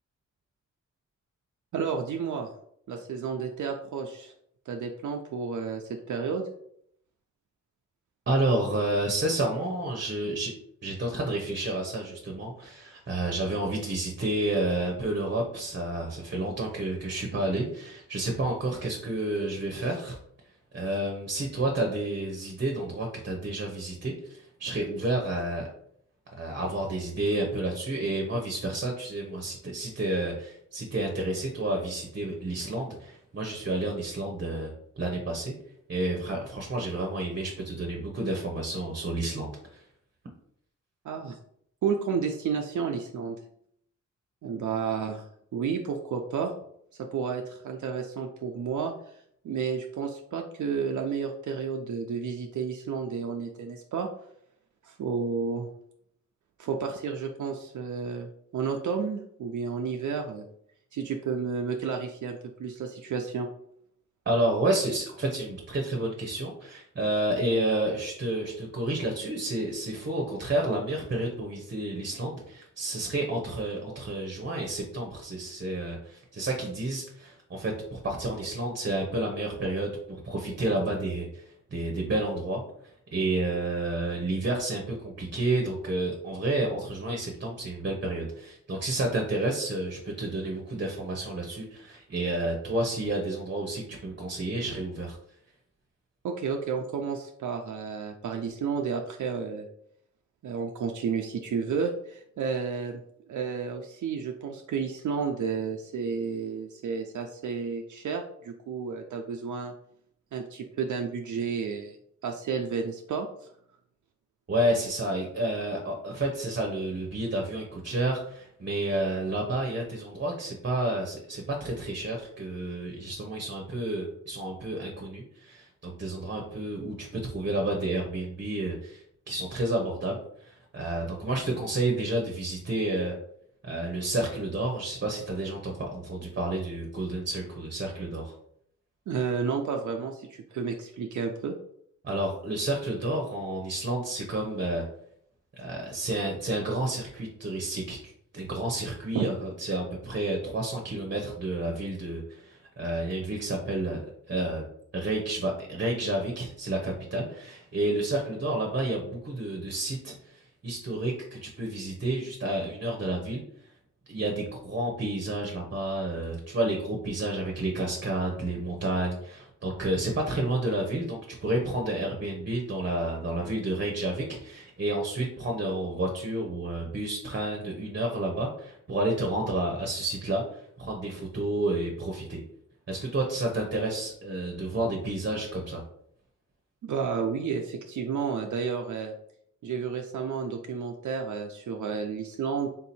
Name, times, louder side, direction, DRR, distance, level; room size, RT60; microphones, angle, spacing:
voice 1, 1.7-2.5 2.9-4.3 4.7-6.5 41.0-41.4 41.8-43.4 44.4-45.3 45.5-46.5 47.0-48.9 49.4-54.1 54.8-55.7 56.6-60.4 60.9-63.5 96.2-99.7 100.4-103.0 103.3-109.7 110.3-112.0 112.2-113.3 139.1-141.5 149.1-149.3 186.8-189.1 189.6-192.7, right 6 dB, 75° right, 3 dB, 0.5 m, -31 dB
voice 2, 8.3-10.5 10.8-20.2 20.7-25.7 26.4-35.5 35.9-39.8 64.3-82.6 83.1-95.2 114.5-133.1 133.6-138.3 142.0-144.8 145.6-163.4 164.1-182.4 182.9-185.8, right 2 dB, 40° right, 1 dB, 0.9 m, -30 dB
3.8 x 2.7 x 4.2 m, 0.68 s
wide cardioid pair, 90°, 30 cm